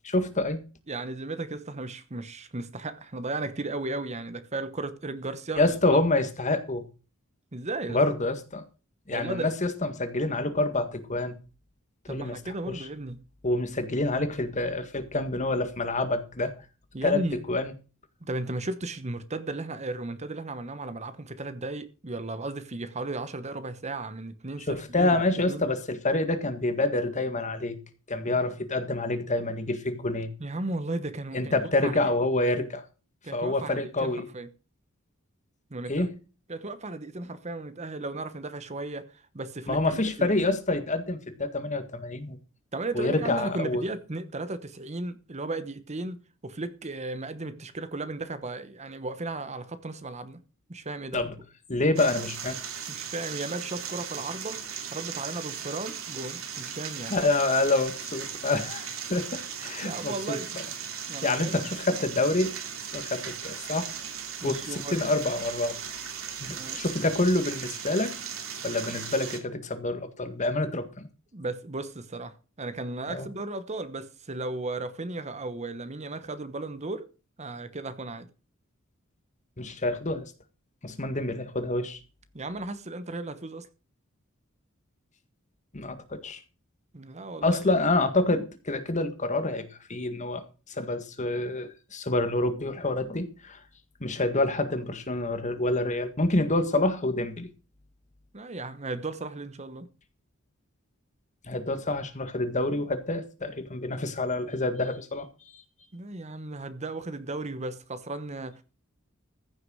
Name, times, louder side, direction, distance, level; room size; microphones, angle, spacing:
voice 1, 0.0-0.6 5.6-6.8 7.9-8.6 9.1-11.4 12.1-12.9 13.4-16.5 17.0-17.2 17.5-17.7 24.7-27.8 28.1-30.3 31.3-32.8 33.3-34.3 35.9-36.1 39.7-42.4 43.0-43.8 51.1-51.3 51.7-52.6 57.1-60.4 61.2-62.6 62.9-63.9 64.4-65.8 66.4-68.1 68.6-71.1 73.1-73.3 79.6-80.3 80.8-82.0 85.7-86.4 87.4-90.4 90.7-93.6 94.0-97.5 101.5-105.3, left 2 dB, 35° left, 1.8 m, -27 dB
voice 2, 0.9-6.0 7.5-8.0 9.1-9.5 12.1-13.2 16.9-17.4 18.2-25.7 30.4-31.5 31.8-32.1 33.2-34.5 35.7-36.1 36.5-40.3 42.7-50.4 50.7-51.2 52.9-54.6 54.9-57.2 59.8-60.6 61.1-61.5 64.4-65.0 66.5-66.8 71.3-77.1 77.4-78.3 82.3-83.7 86.9-87.6 98.3-99.9 105.9-108.6, right 2 dB, 35° right, 1.0 m, -35 dB
sound 1, 52.0-69.4, right 7 dB, 85° right, 2.8 m, -37 dB
15.0 x 6.5 x 6.3 m
head